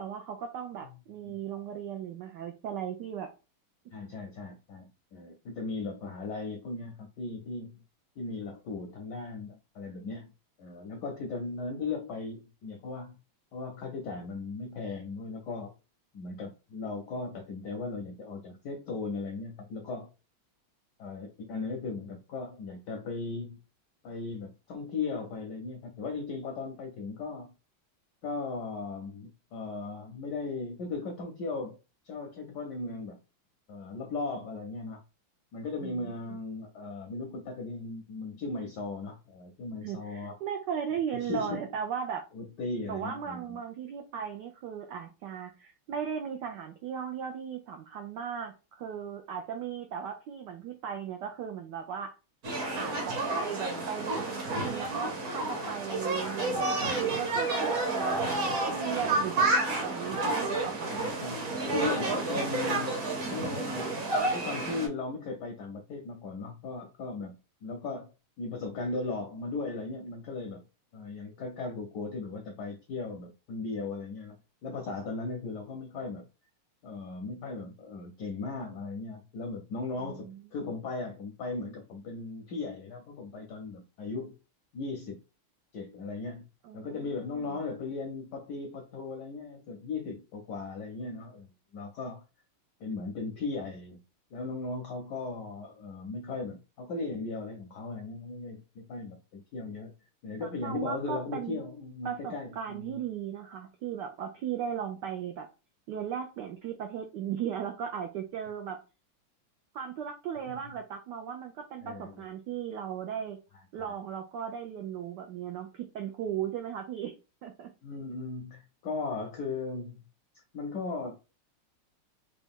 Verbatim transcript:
แต่ว่าเขาก็ต้องแบบมีโรงเรียนหรือมหาวิทยาลัยที่แบบใช่ใช่ใช่ใช่เออก็จะมีแบบมหาลัยพวกเนี้ยครับที่ที่ที่มีหลักสูตรทางด้านอะไรแบบเนี้ยเออแล้วก็ที่ตอนนั้นที่เลือกไปเนี่ยเพราะว่าเพราะว่าค่าใช้จ่ายมันไม่แพงด้วยแล้วก็เหมือนกับเราก็ตัดสินใจว่าเราอยากจะออกจากเซฟโซนอะไรเนี่ยครับแล้วก็เอ่ออีกอันนึงก็คือเหมือนกับก็อยากจะไปไปแบบท่องเที่ยวไปอะไรเนี่ยครับแต่ว่าจริงๆพอตอนไปถึงก็ก็เอ่อไม่ได้ก็คือก็ท่องเที่ยวเจ้าแค่เฉพาะในเมืองแบบเอ่อรอบๆอะไรเงี้ยนะมันก็จะมีเมืองเอ่อไม่รู้คุณตาเคยได้ยินเมืองชื่อไมซอร์เนาะเออชื่อไมซอร์ ไม่เคยได้ยินเลยแต่ว่าแบบอุตตี้อะไรแต่ว่าเมืองเงี้ยเออเมืองที่พี่ไปนี่คืออาจจะไม่ได้มีสถานที่ท่องเที่ยวที่สำคัญมากคืออาจจะมีแต่ว่าพี่เหมือนพี่ไปเนี่ยก็คือเหมือนแบบว่าอาจจะไปแบบไปเรียนที่นั่นแล้วก็เข้าไปแล้วก็เลือกสถานที่ท่องเที่ยวหรืออะไรแบบนี้ใช่ไหมคะด้วยความที่เราไม่เคยไปต่างประเทศมาก่อนเนาะก็ก็แบบแล้วก็มีประสบการณ์โดนหลอกมาด้วยอะไรเงี้ยมันก็เลยแบบเออยังกล้าๆกลัวๆที่แบบว่าจะไปเที่ยวแบบคนเดียวอะไรเงี้ยเนาะแล้วภาษาตอนนั้นก็คือเราก็ไม่ค่อยแบบ เออไม่ค่อยแบบเออเก่งมากอะไรเงี้ยแล้วแบบน้องๆสุดคือผมไปอ่ะผมไปเหมือนกับผมเป็นพี่ใหญ่เลยนะเพราะผมไปตอนแบบอายุยี่สิบเจ็ดอะไรเงี้ยอ๋แล้วก็จะมีแบบน้องๆแบบไปเรียนปตรีปโทอะไรเงี้ยสุดยี่สิบกว่าๆอะไรเงี้ยเนาะเออเราก็เป็นเหมือนเป็นพี่ใหญ่แล้วน้องๆเขาก็เออไม่ค่อยแบบเขาก็เรียนอย่างเดียวอะไรของเขาอะไรเงี้ยเขาไม่ได้ไม่ค่อยแบบไปเที่ยวเยอะเลยก็เป็นอแสย่างดที่งบอกว่าก็คือเราก็ไปก็เป็นเที่ยวอืมปมันระสใกบล้การณ์ที่ดีนะคะที่แบบว่าพี่ได้ลองไปแบบเรียนแลกเปลี่ยนที่ประเทศอินเดียแล้วก็อาจจะเจอแบบความทุลักทุเลบ้างแต่ตักมองว่ามันก็เป็นๆเอประสบการณ์อที่เราได้ใช่ลใช่ องแล้วก็ได้เรียนรู้แบบเนี้ยเนาะผิดเป็นครูใช่ไหมคะพี่ อืมอืมก็คือมันก็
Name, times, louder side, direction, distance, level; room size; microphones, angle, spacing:
voice 1, 0.0-3.3 35.8-36.1 39.8-42.3 42.9-52.1 52.8-60.9 80.0-80.7 86.6-87.6 100.4-101.6 102.0-105.5 105.9-108.8 109.7-113.4 113.7-117.1 117.4-117.7, right 8 dB, 90° right, 0.9 m, -37 dB
voice 2, 3.9-7.8 8.2-10.3 10.6-13.1 13.5-15.7 16.1-20.1 21.0-23.6 24.0-27.5 28.2-31.8 32.0-33.2 33.7-35.0 35.5-40.4 41.1-41.7 42.3-43.6 60.9-64.0 64.3-68.1 68.4-70.6 70.9-74.3 74.6-76.2 76.8-84.3 84.7-85.2 85.7-86.5 86.7-92.2 92.8-94.0 94.3-99.9 100.2-103.0 111.8-112.3 113.8-113.9 117.8-120.0 120.5-121.2, left 3 dB, 75° left, 1.0 m, -37 dB
sound 1, 52.4-64.9, right 2 dB, 50° right, 1.3 m, -30 dB
3.8 x 2.3 x 3.6 m
omnidirectional pair, 2.4 m